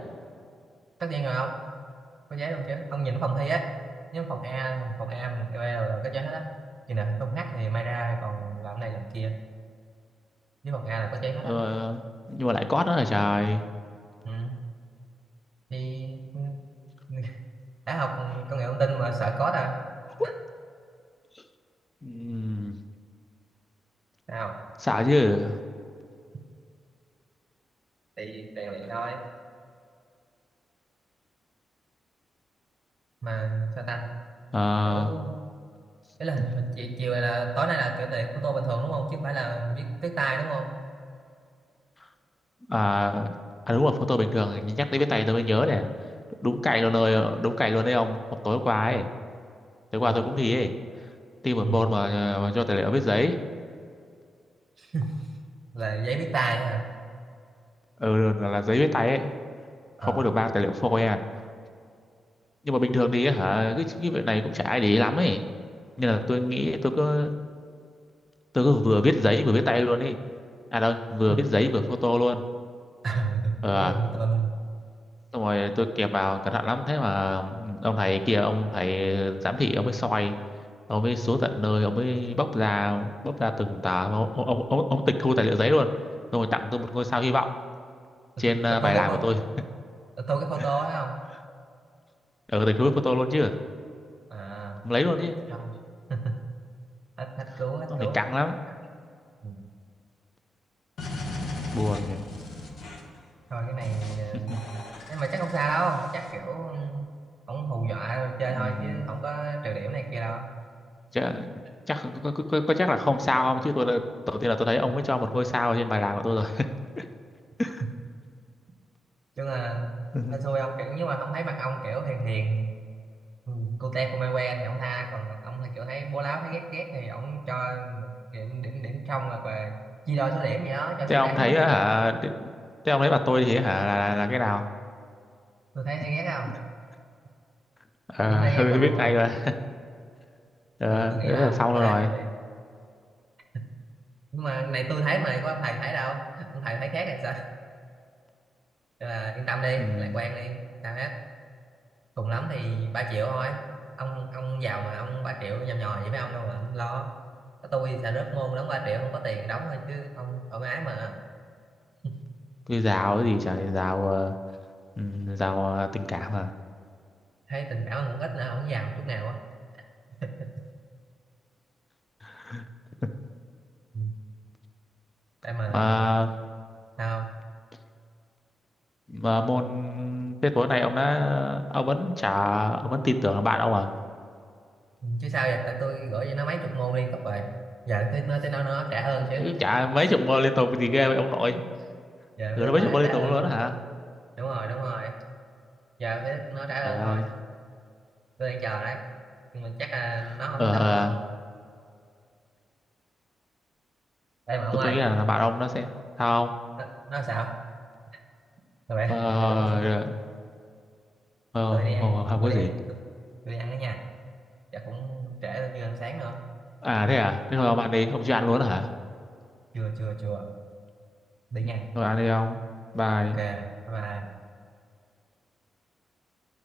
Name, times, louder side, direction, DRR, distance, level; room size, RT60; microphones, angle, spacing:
voice 1, 1.0-1.5 2.3-3.6 4.1-6.4 6.9-9.3 10.6-11.5 14.2-14.6 15.7-16.6 17.1-17.4 17.9-19.8 20.2-20.3 24.3-24.5 28.2-29.2 33.2-34.1 34.8-35.4 36.2-40.7 48.9-49.0 50.0-50.3 51.6-51.8 54.8-55.1 55.7-56.9 60.0-60.3 71.3-71.4 73.0-74.5 88.5-89.2 90.2-91.1 94.3-94.8 95.5-95.8 96.1-96.4 97.2-98.2 98.7-98.8 99.4-99.6 103.5-104.8 105.1-107.1 107.5-110.5 117.8-117.9 119.4-119.9 120.3-122.7 123.5-128.1 128.3-129.8 130.1-131.6 135.7-136.5 138.3-139.1 140.9-142.3 143.5-143.6 144.3-147.5 149.0-151.1 152.2-153.6 154.0-157.1 157.7-161.1 162.0-162.2 167.5-169.4 170.2-170.3 173.9-174.1 175.4-176.1 177.0-177.3 185.0-187.5 187.9-189.5 190.0-190.1 191.5-191.7 192.4-193.6 194.4-195.2 196.0-197.3 198.4-199.0 199.5-201.2 204.5-205.0 206.8-207.5 208.9-210.0 211.7-212.8 213.4-214.0 214.7-216.4 219.7-220.5 221.5-221.9 223.3-224.3, right 4 dB, 40° right, 4 dB, 0.8 m, -30 dB
voice 2, 11.4-12.0 12.3-13.6 20.2-20.3 22.0-22.8 24.8-25.6 34.5-35.1 42.7-43.4 43.7-45.9 46.4-48.2 48.4-49.1 49.9-50.7 51.4-53.4 58.0-59.3 60.0-61.2 62.6-65.4 66.0-67.3 68.5-70.2 70.7-72.4 73.6-74.0 75.3-80.3 80.9-85.9 86.3-87.5 88.4-89.4 92.5-93.5 94.8-95.4 97.9-98.5 101.7-102.2 104.3-104.6 108.6-109.0 111.1-111.5 111.9-116.7 117.0-117.1 117.6-117.8 120.1-120.4 131.1-132.3 132.8-134.7 138.1-139.6 140.8-142.1 149.8-150.1 162.7-164.3 165.0-166.5 172.2-172.6 175.7-176.3 179.1-183.9 189.4-191.6 192.6-193.7 196.8-197.3 200.6-201.2 204.8-205.9 206.2-206.5 209.1-210.2 211.5-212.7 216.8-218.9 221.6-221.7 222.0-222.6 222.9-223.4, left 2 dB, 15° left, 9 dB, 0.5 m, -24 dB
sound 1, 101.0-103.2 103.8-104.1 104.5-106.3, left 2 dB, 85° left, 1.2 m, -37 dB
10.0 x 4.8 x 4.9 m, 2.2 s
wide cardioid pair, 145°, 0 cm